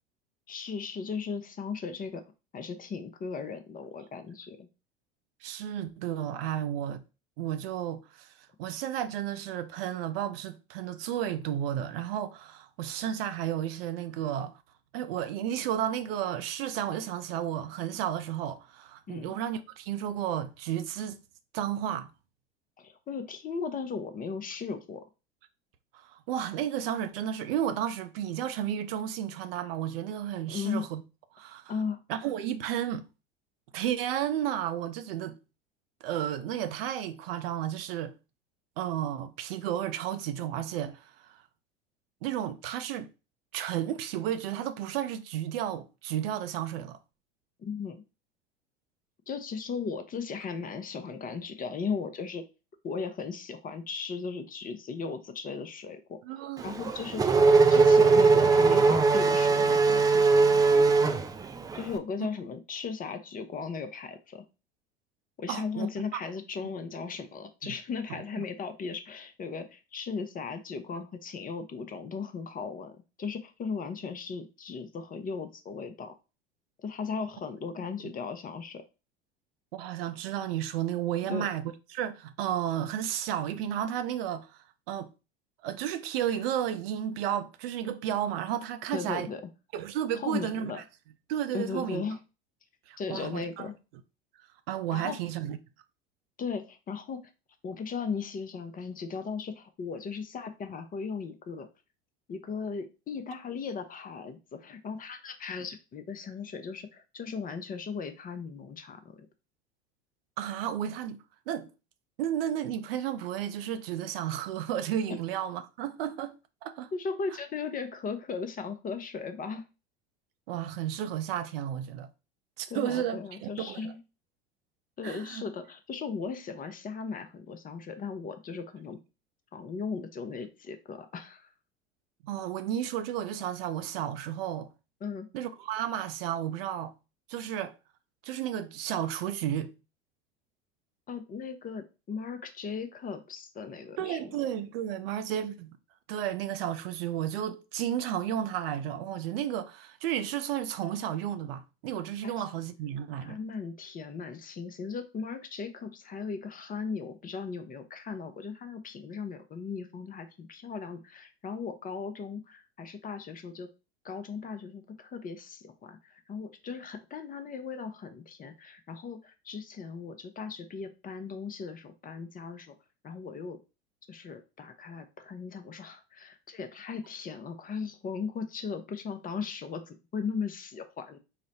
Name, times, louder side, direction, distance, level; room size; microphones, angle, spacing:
voice 1, 0.5-2.2 2.5-4.7 19.1-19.3 22.8-25.0 30.5-30.8 31.7-32.0 47.6-48.0 49.3-52.4 52.8-56.2 56.6-57.3 57.7-60.6 61.7-64.4 65.4-76.1 76.8-78.8 81.3-81.5 88.9-89.4 90.1-90.8 91.5-92.2 93.0-93.7 94.9-95.2 96.4-97.2 97.6-101.7 102.3-109.3 116.9-119.6 122.7-124.0 125.0-129.0 129.5-131.5 135.0-135.3 141.1-144.2 152.2-152.4 153.2-163.7 164.0-172.7 173.0-173.6 174.1-181.2, left 5 dB, 30° left, 0.6 m, -37 dB
voice 2, 5.4-7.0 7.4-8.3 8.6-14.5 14.9-21.2 21.5-22.1 26.0-31.0 31.4-31.7 32.1-33.0 33.7-35.4 36.0-38.1 38.8-41.3 42.2-43.1 43.5-47.0 56.2-56.8 62.2-62.3 65.5-65.9 68.1-68.4 79.7-84.5 84.9-85.1 85.6-89.3 89.7-90.8 91.3-92.0 92.9-93.7 94.7-95.6 110.4-111.2 111.5-111.7 112.2-116.3 116.6-116.9 120.5-122.1 122.6-123.9 125.0-125.4 132.2-134.7 135.3-136.9 137.3-137.7 138.2-139.7 144.0-145.7 146.1-153.4, right 10 dB, 70° right, 0.6 m, -32 dB
Race car auto racing / Accelerating revving vroom, 56.6-61.9, right 4 dB, 15° right, 0.3 m, -21 dB
4.0 x 2.1 x 4.0 m
hypercardioid pair, 75°, 30 cm